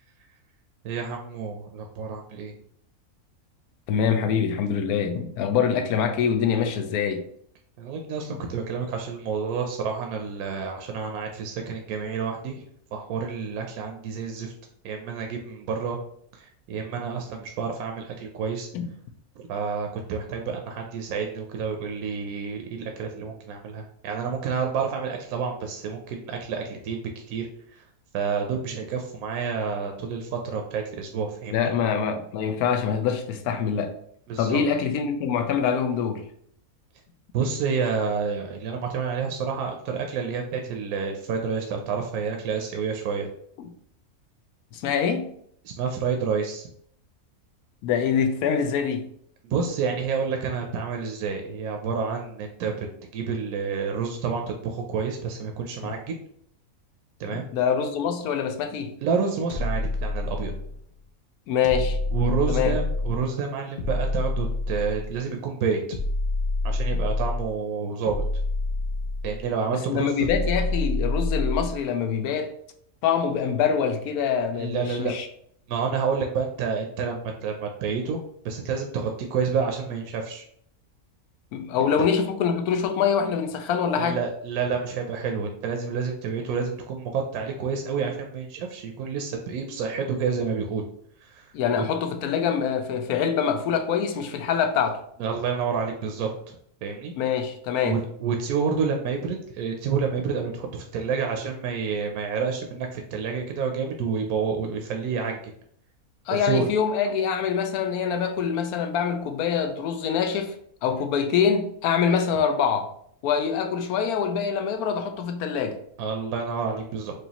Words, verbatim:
ايه يا حمو الاخبار عامل ايه؟ تمام حبيبي، الحمد لله. اخبار الاكل معاك ايه والدنيا ماشيه ازاي؟ انا ابني اصلا كنت بكلمك عشان الموضوع ده الصراحه انا ال- عشان انا قاعد في السكن الجامعي لوحدي، فحوار الاكل عندي زي الزفت، يا اما انا اجيب من بره، يا اما انا اصلا مش بعرف اعمل اكل كويس. فكنت محتاج بقى ان حد يساعدني وكده ويقول لي ايه الاكلات اللي ممكن اعملها. يعني انا ممكن أعرف- بعرف اعمل اكل طبعا، بس ممكن اكل اكلتين بالكتير، فدول مش هيكفوا معايا طول الفتره بتاعت الاسبوع، لا، فاهمني؟ ما ما, ما ينفعش، ما تقدرش تستحمل، لا. طب ايه بالظبط. الاكلتين اللي انت معتمد عليهم دول؟ بص، هي اللي انا معتمد عليها الصراحه اكتر اكله اللي هي بتاعت ال- الفرايد رايس، لو تعرفها هي اكله اسيويه شويه. اسمها ايه؟ اسمها فرايد رايس. ده ايه دي؟ بتتعمل ازاي دي؟ بص، يعني هي اقول لك انا بتعمل ازاي. هي عباره عن ان انت بتجيب ال- الرز، طبعا تطبخه كويس بس ما يكونش معجن. تمام. ده رز مصري ولا بسمتي؟ لا، رز مصري عادي بتاعنا الابيض. ماشي. والرز ده تمام. والرز ده يا معلم بقى تاخده ت- لازم يكون بايت عشان يبقى طعمه ظابط، لان لو بس عملته لما برز. بيبات يا اخي الرز المصري لما بيبات طعمه بيبقى مبرول كده، م- لا لا مش لا، مش ما انا هقول لك بقى، انت انت لما لما تبيته، بس انت لازم تغطيه كويس بقى عشان ما ينشفش. او انت لو نشف ممكن نحط له شويه ميه واحنا بنسخنه ولا لا حاجه. لا لا، مش هيبقى حلو. انت لازم لازم تبيته، لازم تكون مغطي عليه كويس قوي عشان ما ينشفش، يكون لسه بايه بصحته كده زي ما بيقول. يعني و... احطه في التلاجة في في علبه مقفوله كويس، مش في الحله بتاعته. الله ينور عليك بالظبط، فاهمني. ماشي وت... تمام. وتسيبه برضه لما يبرد، اه، تسيبه لما يبرد قبل ما تحطه في التلاجة عشان ما ي... ما يعرقش منك في التلاجة كده جامد ويبو... ويخليه يعجن. اه يعني فتسيبه. في يوم اجي اعمل مثلا ايه، انا باكل مثلا بعمل كوبايه رز ناشف او كوبايتين، اعمل مثلا اربعه واكل شويه والباقي لما يبرد احطه في التلاجة. الله ينور عليك بالظبط.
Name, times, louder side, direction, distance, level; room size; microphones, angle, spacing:
voice 1, 0.8-2.5 7.8-12.6 12.9-14.5 14.8-16.0 16.4-18.7 19.4-27.8 28.1-31.6 34.3-34.6 37.3-43.3 45.6-46.7 49.4-52.9 53.1-56.1 57.2-57.4 59.0-60.5 62.1-65.8 66.6-68.2 69.2-70.3 74.6-75.1 75.7-78.2 78.4-80.4 84.0-90.8 91.2-91.5 91.8-91.9 95.2-96.6 96.8-97.1 97.8-105.4 106.3-106.7 116.0-117.1, right 5 dB, 80° right, 1.0 m, -29 dB
voice 2, 3.9-7.2 8.3-8.4 18.7-18.9 31.5-33.9 34.4-36.2 43.6-43.7 44.7-45.3 47.8-49.1 55.8-55.9 57.3-58.9 61.5-62.0 62.5-62.7 69.7-72.5 73.0-75.3 81.5-84.2 91.5-95.0 97.2-98.0 106.3-110.5 110.8-112.9 113.2-115.8, left 7 dB, 85° left, 1.1 m, -25 dB
sound 1, 59.5-60.8 61.6-63.3 63.8-65.2 65.9-67.5 68.1-69.5 70.2-71.8, left 2 dB, 70° left, 0.5 m, -27 dB
4.7 x 2.6 x 2.8 m
omnidirectional pair, 1.5 m